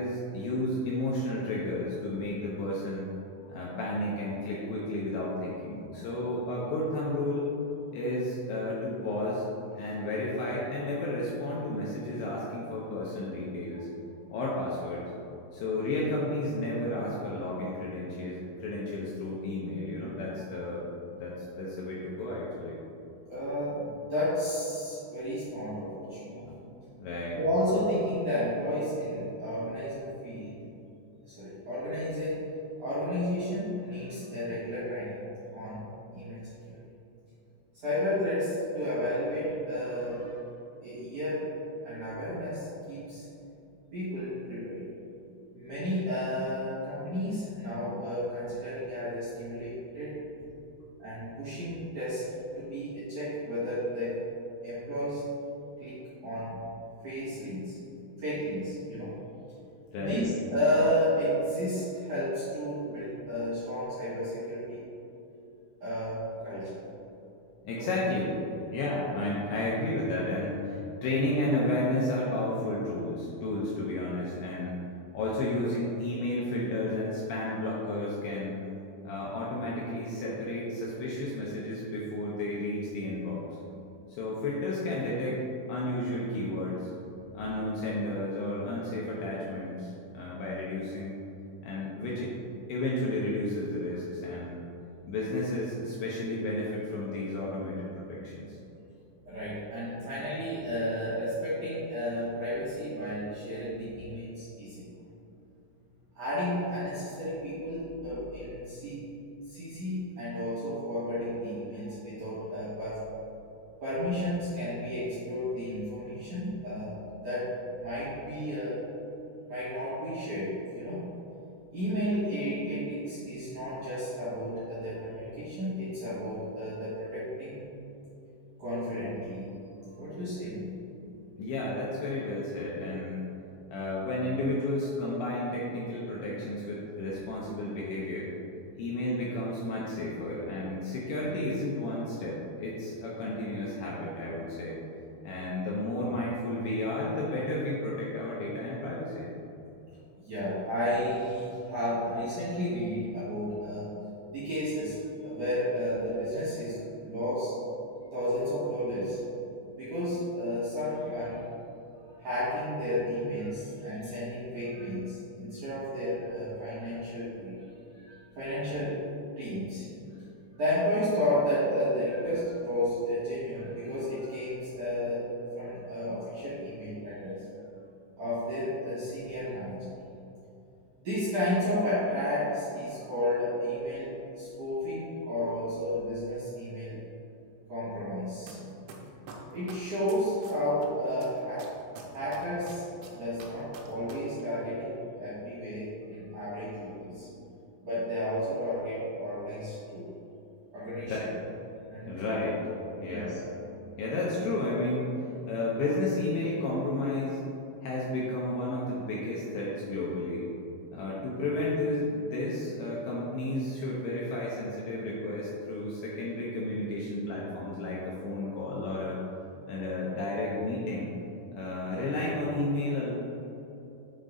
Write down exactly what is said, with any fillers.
use emotional triggers to make the person uh, panic and click quickly without thinking. So, a good thumb rule is uh, to pause and verify and never respond to messages asking for personal details or passwords. So, real companies never ask for login credentials credentials through email. You know, that's the that's that's the way to go actually. Uh, that's very smart approach, you know. Right. I'm also thinking the employees in organized field, sorry, organize organization needs a regular training on email security. Cyber threats to evaluate uh, a year and awareness keeps people prepared. Many uh, companies now are considering as a stimulated and pushing test to be a check whether the employees click on face links, fake links, you know. Right. These uh, exist helps to build a strong cybersecurity uh, culture. Exactly. Yeah, I I agree with that. And training and awareness are powerful tools, tools to be honest. And also using email filters and spam blockers can uh, automatically separate suspicious messages before they reach the inbox. So filters can detect unusual keywords, unknown senders, or unsafe attachments uh, by reducing, and which eventually reduces the risks. And businesses especially benefit from these automated protections. Right, and finally, uh, respecting uh, privacy while sharing the emails is important. Adding unnecessary people uh, in C- CC and also forwarding the emails without uh, perf- permissions can be explored the information uh, that might be uh, might not be shared. You know, email e- ethics is not just about uh, the communication; it's about uh, the protecting confidently. What do you say more? Yeah, that's very well said. And uh, when individuals combine technical protections with responsible behavior, email becomes much safer. And security isn't one step, it's a continuous habit, I would say. And the more mindful we are, the better we protect our data and privacy. Yeah, I have recently read about uh, the cases where uh, the business is lost thousands of dollars because uh, someone hacking their emails and sending fake mails instead of their uh, financial tre- financial teams. The employees thought that uh, the request was uh, genuine because it came uh, from uh, official email address of their uh, senior manager. These kinds of attacks is called email spoofing or also business email compromise. It shows how uh, ha- hackers does not always targeting everywhere in average users, but they also target organized too, That, organization and right. Yeah. yes. Yeah, that's true. I mean, uh, business email compromise has become one of the biggest threats globally. Uh, to prevent this, this uh, companies should verify sensitive requests through secondary communication platforms like a phone call or a, and a direct meeting. Uh, relying on email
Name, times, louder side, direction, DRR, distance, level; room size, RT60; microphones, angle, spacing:
voice 1, 0.0-3.1 3.5-7.4 7.9-9.4 9.7-13.9 14.3-15.0 15.5-20.8 21.1-22.8 26.5-26.7 27.0-27.4 49.6-49.7 59.9-60.2 67.6-68.3 68.7-74.8 75.1-78.6 79.0-83.4 84.1-85.4 85.7-86.9 87.3-91.2 91.6-92.3 92.7-94.6 95.1-98.6 131.4-133.3 133.7-138.3 138.8-144.8 145.2-149.3 197.1-197.3 201.0-201.3 202.0-202.6 203.0-203.4 204.0-207.4 207.8-210.5 210.9-219.2 219.7-221.1 221.5-223.1, left 1 dB, 80° left, -5 dB, 2.7 m, -32 dB
voice 2, 23.3-26.5 27.3-30.6 31.4-32.4 32.8-35.3 35.5-35.9 36.1-36.4 36.7-36.8 37.8-40.4 40.8-41.5 41.8-43.3 43.9-44.9 45.5-50.2 51.0-54.2 54.6-55.2 55.8-56.6 57.0-57.8 58.2-59.1 59.9-64.8 65.8-66.8 67.8-67.9 99.3-104.8 106.2-109.0 109.5-113.0 113.8-117.0 117.2-118.8 119.5-121.0 121.7-127.7 128.6-129.5 129.9-130.7 150.2-153.9 154.3-157.5 158.1-159.2 159.7-161.4 162.2-167.6 167.9-169.0 169.4-169.9 170.5-175.3 175.5-177.4 178.2-179.8 181.0-187.0 187.7-188.6 189.5-191.7 192.1-192.8 193.1-197.3 197.8-200.1 200.7-201.3 201.9-202.4 202.8-203.4, equal, 60° right, -12 dB, 2.0 m, -32 dB
sound 1, 188.5-188.6 188.9-190.9 191.2-194.1 194.4-194.5, right 6 dB, 85° right, 3.3 m, -46 dB
7.6 x 3.8 x 5.1 m, 2.9 s
omnidirectional pair, 5.9 m